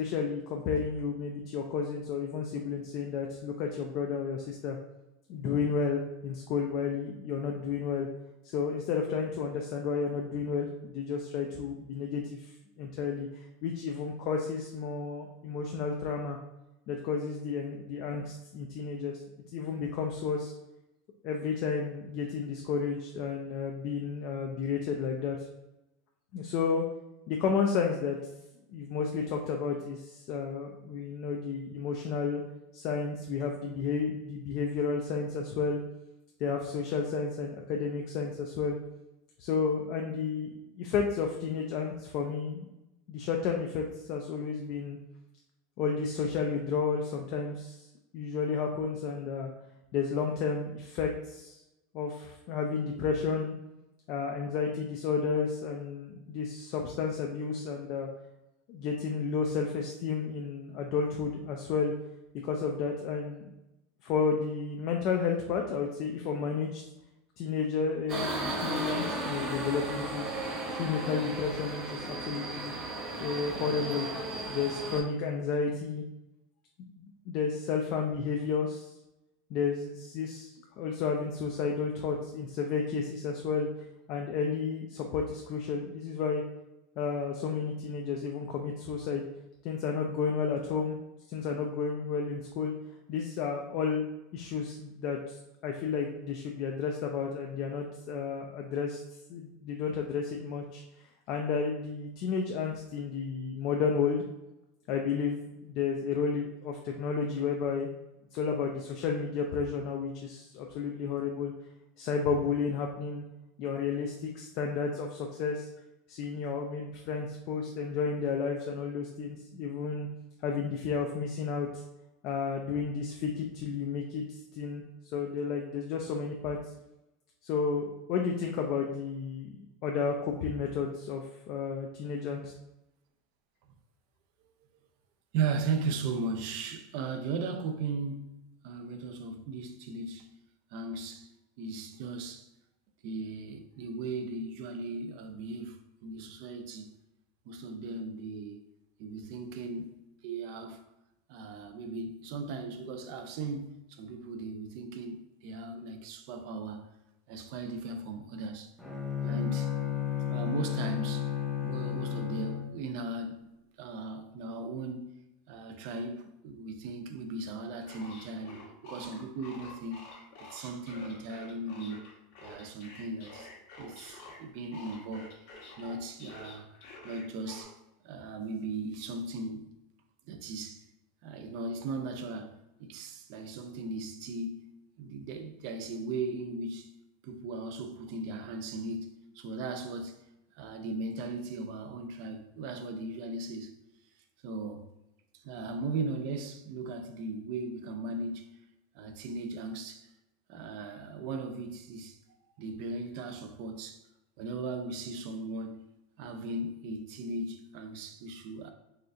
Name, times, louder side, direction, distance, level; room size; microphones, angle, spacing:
voice 1, 0.0-4.8 5.3-8.1 8.4-12.5 12.8-16.4 16.9-19.2 19.5-20.5 21.2-25.4 26.3-26.8 27.3-28.2 28.7-32.4 32.7-35.8 36.4-38.8 39.4-42.7 43.1-45.0 45.8-47.9 48.1-49.5 49.9-51.6 51.9-53.5 54.1-58.1 58.7-61.9 62.4-63.5 64.0-66.8 67.4-70.4 70.7-72.7 73.2-74.1 74.5-76.0 77.0-78.9 79.5-80.5 80.8-83.7 84.1-86.4 87.0-89.3 89.6-91.0 91.3-92.7 93.1-94.1 94.3-95.4 95.6-99.0 99.3-100.8 101.3-104.2 104.9-107.9 108.3-111.5 112.0-113.2 113.6-115.7 116.1-120.1 120.4-121.8 122.2-124.8 125.1-126.7 127.4-132.5, left 5 dB, 55° left, 0.4 m, -32 dB
Subway metro underground, 68.1-75.0, right 1 dB, 40° right, 1.1 m, -35 dB
voice 2, 135.3-140.3 140.7-141.3 141.6-142.5 143.0-146.9 147.5-148.6 149.0-150.8 151.3-156.9 157.3-158.7 159.2-159.7 160.3-161.3 161.6-163.5 163.8-165.2 165.5-172.1 172.4-173.5 173.8-175.3 175.8-176.7 177.0-177.8 178.0-179.7 180.3-180.8 181.2-187.0 187.2-190.2 190.5-193.7 194.4-194.9 195.3-198.5 198.9-200.1 200.5-202.2 202.6-204.0 204.4-205.9 206.2-208.7, right 3 dB, 60° right, 0.4 m, -37 dB
Bowed string instrument, 158.8-162.9, left 9 dB, 5° left, 0.8 m, -32 dB
sound 1, 167.9-174.4 174.7-177.6, left 3 dB, 70° left, 1.2 m, -49 dB
4.2 x 2.5 x 2.5 m
supercardioid pair, 125°, 0 cm